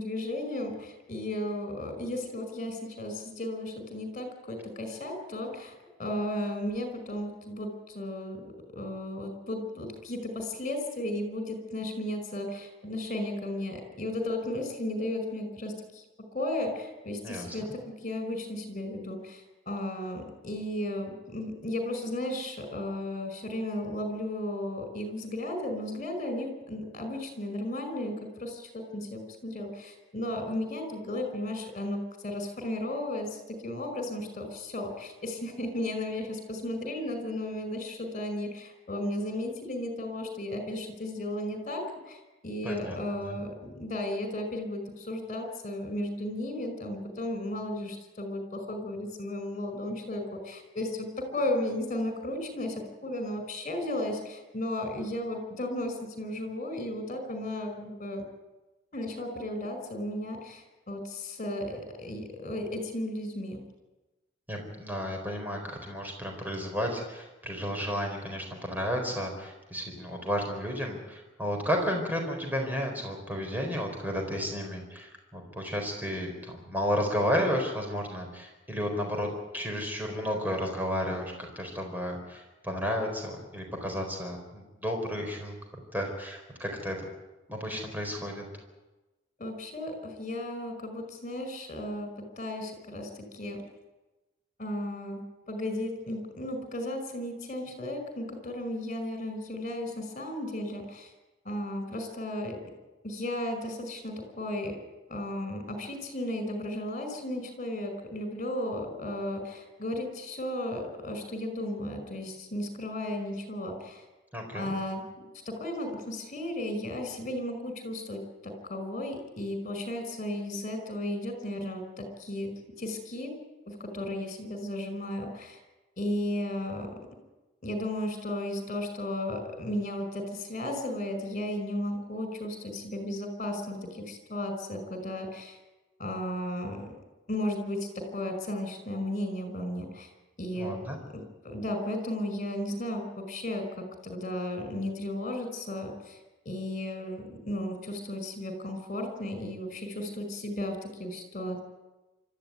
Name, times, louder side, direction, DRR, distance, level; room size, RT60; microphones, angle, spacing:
voice 1, 0.0-16.0 16.3-58.2 58.9-63.6 89.4-93.6 94.6-95.2 95.5-101.1 101.4-102.6 103.0-104.8 105.1-114.0 114.5-115.0 115.4-122.5 122.8-123.3 123.6-125.6 126.0-126.9 127.6-135.6 136.0-137.0 137.3-140.1 140.4-140.8 141.1-146.2 146.4-151.6, left 1 dB, 40° left, 7 dB, 5.2 m, -34 dB
voice 2, 17.2-17.6 42.6-43.0 43.2-43.4 64.5-87.0 87.5-88.4 114.3-114.7 140.6-141.0, equal, 10° right, 2 dB, 4.2 m, -32 dB
25.5 x 13.5 x 9.4 m, 1.1 s
head